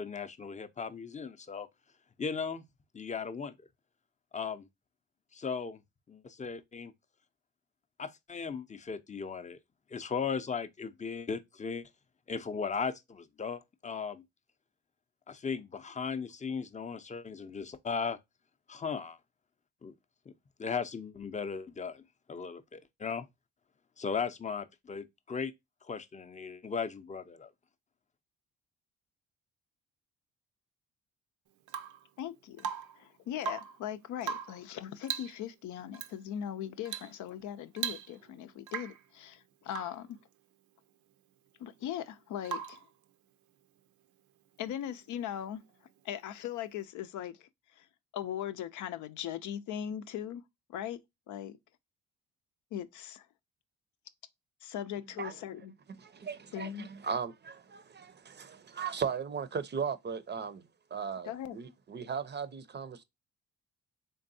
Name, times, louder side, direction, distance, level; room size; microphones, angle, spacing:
voice 1, 0.0-1.7 2.2-2.6 2.9-3.7 4.3-4.7 5.3-5.8 6.1-6.9 8.0-9.6 9.9-11.9 12.3-14.2 15.3-18.2 18.7-19.2 19.8-19.9 20.3-20.4 20.6-22.0 22.3-23.2 24.0-25.5 25.8-27.5, left 5 dB, 25° left, 0.5 m, -37 dB
Rain / Water tap faucet / Drip, 31.7-32.1 32.6-33.1 33.4-33.8 34.2-34.7 35.0-35.4 35.9-36.1 36.9-37.2 37.4-37.5 37.8-38.3 38.7-39.1 39.7-40.0 42.5-42.9 44.8-44.9, right 8 dB, 75° right, 0.6 m, -38 dB
voice 2, 32.2-32.7 33.0-40.2 41.6-42.8 44.6-45.6 46.0-47.5 47.8-47.9 48.1-50.4 50.7-51.0 51.3-51.6 52.7-53.3 54.6-55.7 56.5-56.9 61.3-61.6, left 10 dB, 75° left, 0.5 m, -39 dB
voice 3, 55.9-63.0, right 6 dB, 35° right, 0.6 m, -37 dB
3.8 x 3.4 x 2.6 m
cardioid pair, 90°, 30 cm